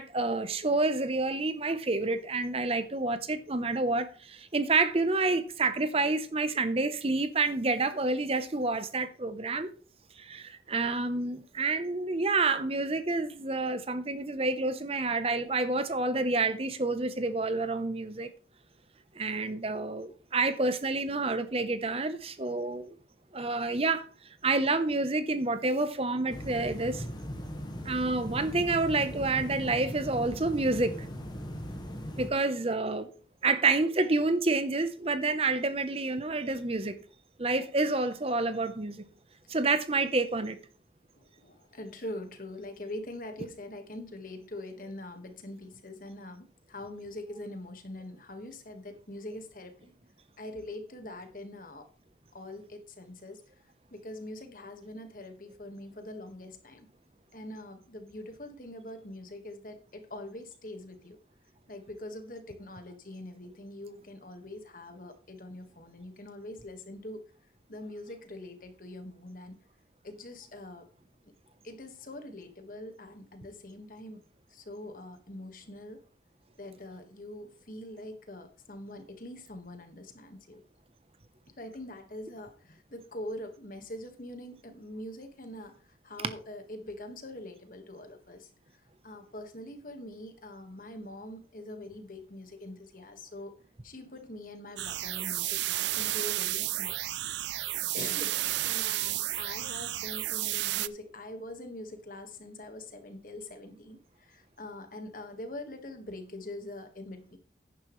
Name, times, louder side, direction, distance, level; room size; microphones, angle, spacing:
voice 1, 0.0-9.7 10.2-18.3 19.2-23.0 23.3-24.1 24.4-27.0 27.8-31.1 32.2-33.1 33.4-37.0 37.4-39.1 39.5-40.6, right 3 dB, 30° right, 0.8 m, -28 dB
sound 1, 26.3-32.3, equal, 25° left, 1.3 m, -39 dB
voice 2, 41.1-49.9 50.4-51.9 52.3-53.4 53.9-56.9 57.3-61.2 61.7-67.3 67.7-69.6 70.0-70.9 71.6-74.2 74.5-76.0 76.6-80.6 81.6-93.5 93.8-97.0 97.9-107.4, left 1 dB, 45° left, 1.6 m, -43 dB
sound 2, 94.8-100.9, right 16 dB, 70° right, 0.4 m, -32 dB
10.5 x 10.5 x 3.2 m
head